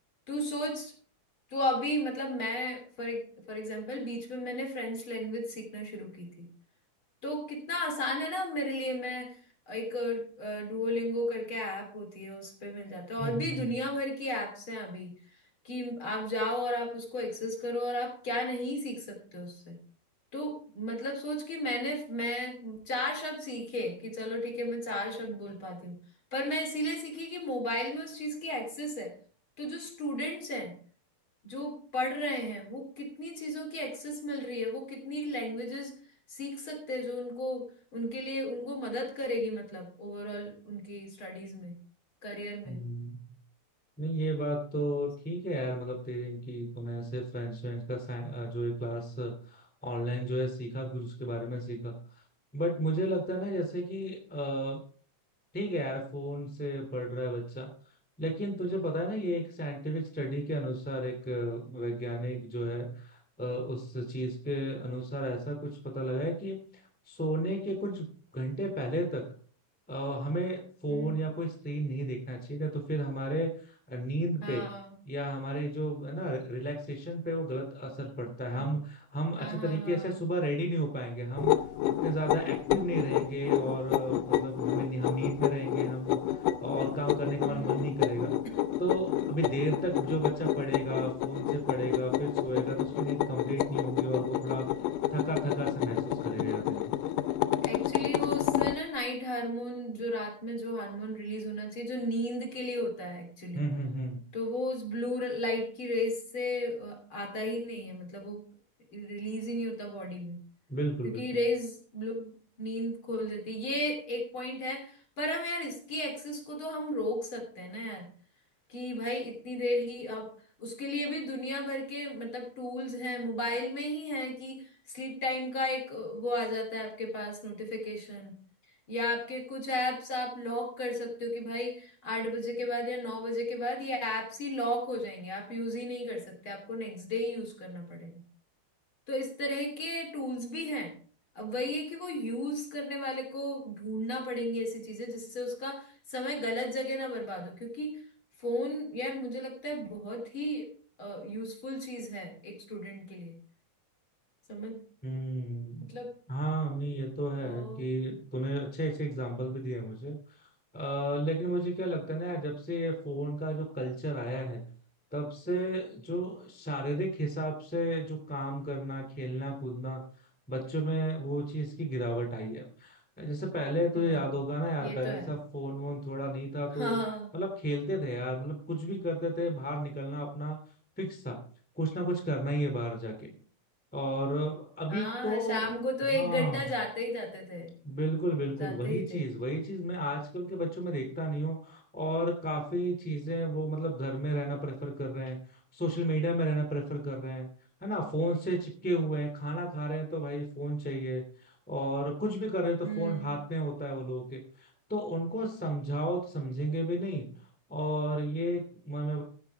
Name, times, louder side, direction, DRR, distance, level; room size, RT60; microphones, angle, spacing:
voice 1, 0.3-0.9 1.5-6.5 7.2-9.4 9.7-15.1 15.7-19.8 20.3-26.0 26.3-29.1 29.6-30.7 31.4-35.9 36.3-37.7 37.9-41.8 42.2-42.8 70.9-71.2 74.4-75.0 79.4-80.2 87.4-87.9 88.4-88.5 97.6-103.6 104.3-108.4 108.9-110.4 111.0-118.1 118.7-120.3 120.6-128.4 128.9-138.2 139.1-140.9 141.4-147.9 148.4-150.7 151.0-153.4 154.5-154.8 155.9-156.1 157.4-157.8 173.9-174.3 174.8-175.3 176.8-177.4 184.9-187.7 188.6-189.3 202.8-203.4, left 1 dB, 40° left, 4 dB, 3.7 m, -34 dB
voice 2, 13.2-13.7 42.6-43.2 44.0-51.9 52.5-54.8 55.5-57.7 58.2-68.1 68.3-69.2 69.9-74.7 75.0-81.5 82.0-88.3 88.8-94.7 95.1-96.9 103.5-104.2 110.7-111.2 155.0-155.9 156.3-160.5 160.7-164.6 165.1-170.0 170.5-177.0 177.3-180.6 181.0-181.4 181.8-183.3 183.9-185.6 186.1-186.6 187.8-195.4 195.7-197.5 197.8-207.3 207.7-209.2, right 1 dB, 5° left, 4 dB, 2.1 m, -33 dB
sound 1, 81.4-98.8, left 13 dB, 80° left, 2.2 m, -30 dB
15.5 x 10.0 x 3.5 m, 0.43 s
omnidirectional pair, 3.8 m